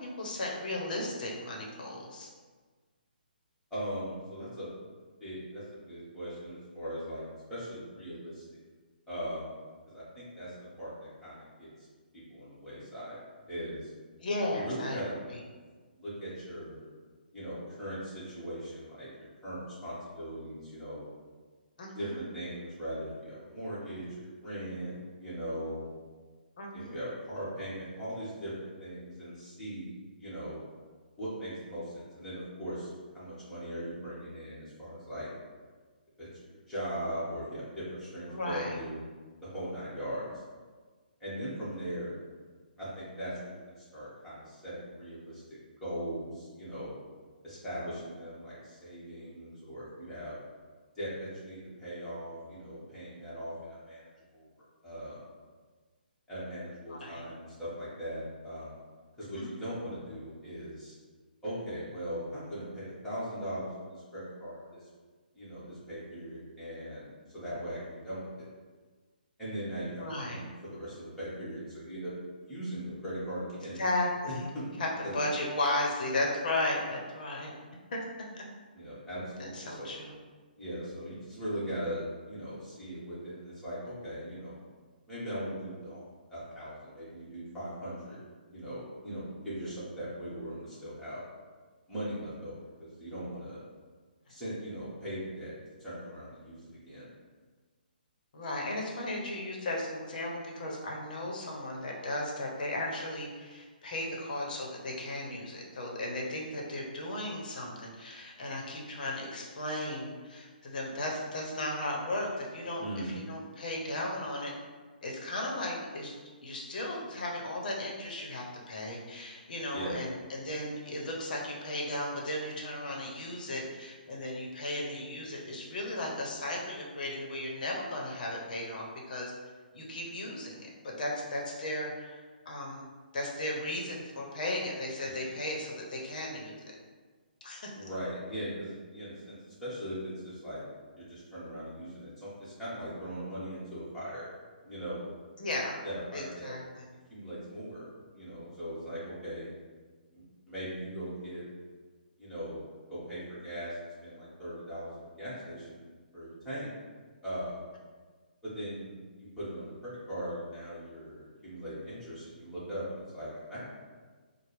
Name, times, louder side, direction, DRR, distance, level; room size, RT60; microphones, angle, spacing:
voice 1, 0.0-2.3 14.2-15.0 15.3-15.4 21.8-22.2 26.6-26.9 38.3-38.8 56.9-57.2 59.3-59.5 70.0-70.4 73.8-74.4 74.8-77.5 77.9-78.0 78.3-78.4 79.4-80.2 98.3-114.5 115.0-116.1 116.4-129.3 129.7-132.9 133.1-136.7 137.4-137.9 145.4-145.8 146.1-146.8, left 1 dB, 60° left, -2 dB, 0.9 m, -35 dB
voice 2, 3.7-4.7 5.2-8.4 9.1-9.6 9.9-11.9 12.1-13.2 13.5-13.9 14.6-15.2 15.5-15.6 15.9-16.9 17.3-19.1 19.4-21.1 21.9-25.9 26.7-29.9 30.2-30.6 31.2-35.3 36.2-36.3 36.7-39.0 39.4-40.3 41.2-42.1 42.8-45.4 45.8-46.9 47.4-50.4 50.9-53.5 53.8-54.0 54.3-54.5 54.8-55.2 56.3-58.7 59.2-60.9 61.4-64.8 65.3-68.5 69.4-72.1 72.4-73.8 74.5-74.6 75.0-75.1 78.7-79.9 80.6-84.6 85.1-86.0 86.3-88.2 88.5-91.2 91.9-93.6 94.3-95.5 95.8-97.1 112.8-113.2 119.7-119.9 135.0-135.3 137.8-140.6 141.0-144.2 144.6-145.1 145.8-146.5 147.1-147.9 148.1-149.5 150.1-151.4 152.2-152.6 152.9-156.7 157.2-157.7 158.4-163.6, equal, 5° left, -12 dB, 1.4 m, -39 dB
4.2 x 2.2 x 3.2 m, 1.4 s
hypercardioid pair, 150°, 5 cm